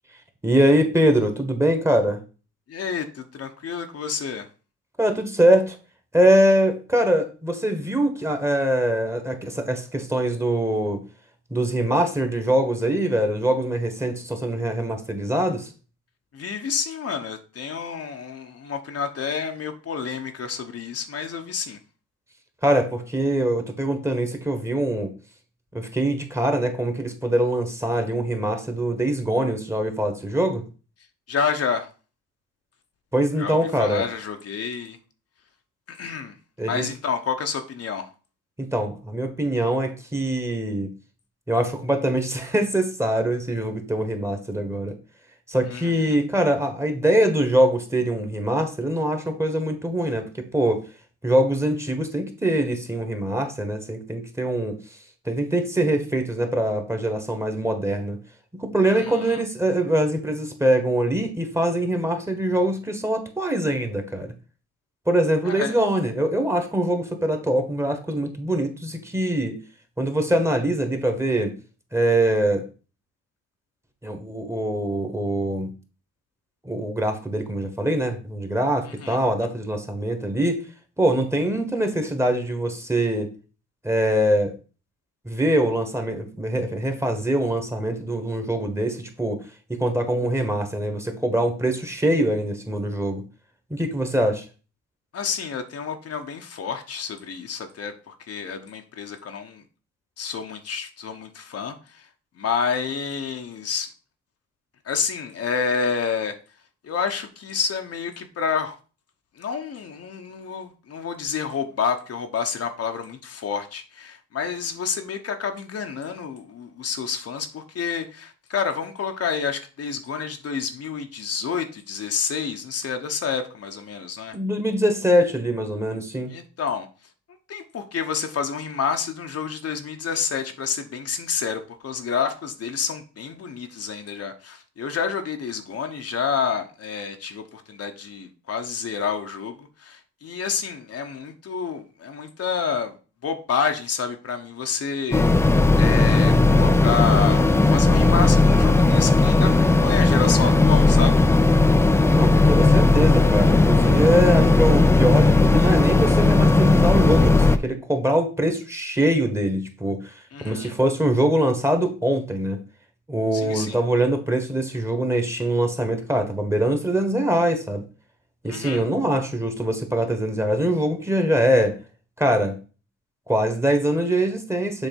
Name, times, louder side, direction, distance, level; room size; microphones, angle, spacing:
voice 1, 0.4-2.2 5.0-5.8 6.1-11.0 11.5-15.7 22.6-25.1 25.7-30.6 33.1-34.0 36.6-36.9 38.6-40.9 41.5-44.9 45.5-50.8 51.2-54.8 55.2-58.2 58.5-64.3 65.1-69.6 70.0-71.5 71.9-72.7 74.0-75.7 76.6-80.6 81.0-83.3 83.8-84.6 85.2-89.4 89.7-93.2 93.7-94.5 124.3-126.3 152.1-162.6 163.1-167.8 168.4-171.8 172.2-172.6 173.3-174.9, right 1 dB, 10° right, 1.3 m, -23 dB
voice 2, 2.7-4.5 16.3-21.8 31.3-31.9 33.4-35.0 35.9-36.3 36.6-38.1 45.7-46.1 58.9-59.4 65.4-65.8 78.9-79.3 95.1-99.6 100.2-102.1 102.4-103.9 104.8-106.4 106.8-108.8 109.4-124.4 126.3-126.9 127.5-142.9 143.2-151.2 160.3-160.8 163.3-163.8 168.5-168.8, left 6 dB, 55° left, 0.9 m, -29 dB
sound 1, 145.1-157.6, left 2 dB, 10° left, 0.5 m, -16 dB
7.3 x 3.4 x 5.3 m
cardioid pair, 90°, 30 cm